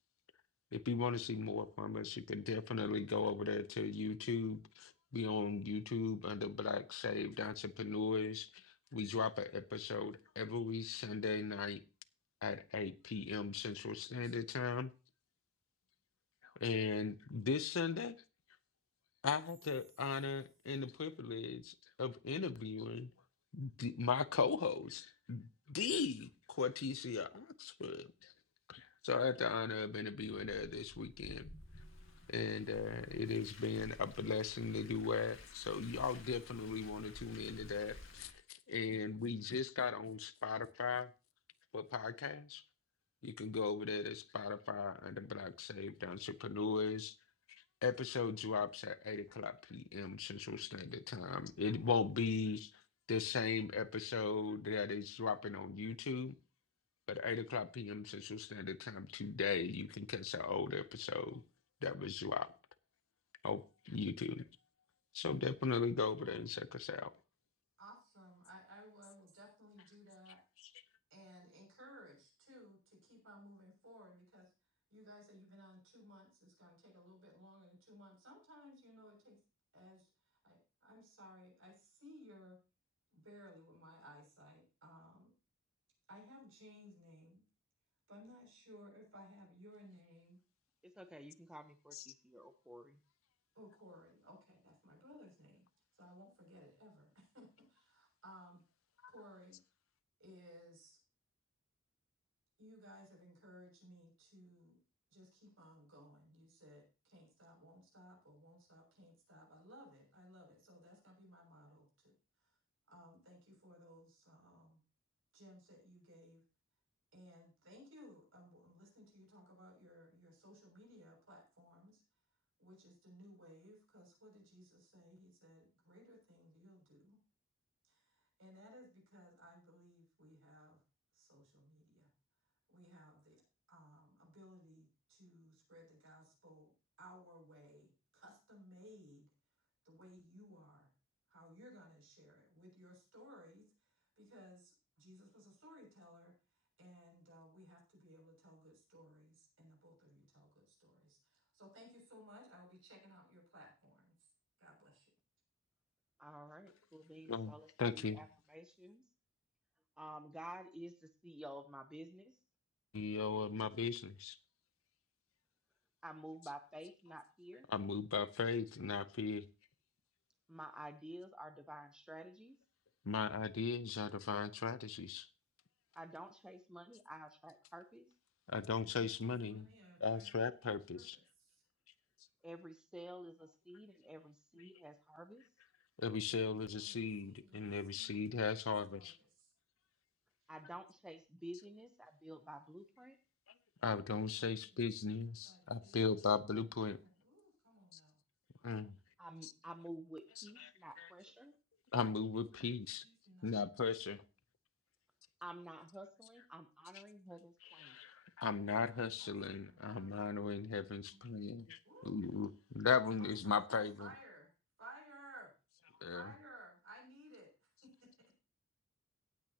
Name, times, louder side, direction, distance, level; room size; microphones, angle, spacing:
voice 1, 0.7-8.6 8.9-11.8 12.4-14.9 16.6-18.2 19.2-23.1 23.5-28.3 28.7-31.5 32.3-41.1 41.7-42.6 43.2-47.2 47.8-52.7 53.1-56.3 57.1-61.4 61.8-62.5 63.4-64.4 65.1-67.1 157.3-157.5 157.8-158.2 162.9-164.4 167.7-169.4 173.1-175.3 178.5-179.6 180.0-181.2 186.0-189.2 193.8-197.0 197.9-198.0 198.6-199.0 201.9-203.0 203.4-204.2 207.9-211.8 212.1-214.1 216.0-216.3, left 5 dB, 85° left, 0.6 m, -38 dB
Car, 30.2-38.3, left 2 dB, 65° left, 1.9 m, -55 dB
voice 2, 67.8-70.4 71.1-74.5 74.9-79.4 79.7-82.6 83.1-85.3 86.1-87.4 88.1-90.4 93.5-95.6 95.9-98.6 99.1-99.6 100.2-101.0 102.6-104.8 105.1-112.1 112.5-112.6 112.9-114.8 115.3-116.4 117.1-122.0 122.6-127.2 127.8-130.8 131.1-132.1 132.7-133.4 133.7-136.7 137.0-139.3 139.8-140.9 141.3-146.3 146.8-154.1 154.6-155.1 178.8-180.3 180.9-181.1 181.4-181.6 186.5-187.0 187.2-188.4 188.9-189.5 193.8-193.9 194.3-194.5 195.0-196.2 196.5-198.2 202.5-202.7 203.0-203.8 208.7-211.2 211.8-212.2 212.9-214.5 214.8-215.5 216.1-218.3, equal, 75° right, 6.6 m, -59 dB
voice 3, 90.8-93.0 156.2-159.0 160.0-162.4 166.0-167.7 170.5-172.6 175.9-178.1 182.4-185.4 190.5-193.2 199.2-201.5 205.4-208.0, equal, 5° right, 0.8 m, -52 dB
17.0 x 9.2 x 2.9 m
head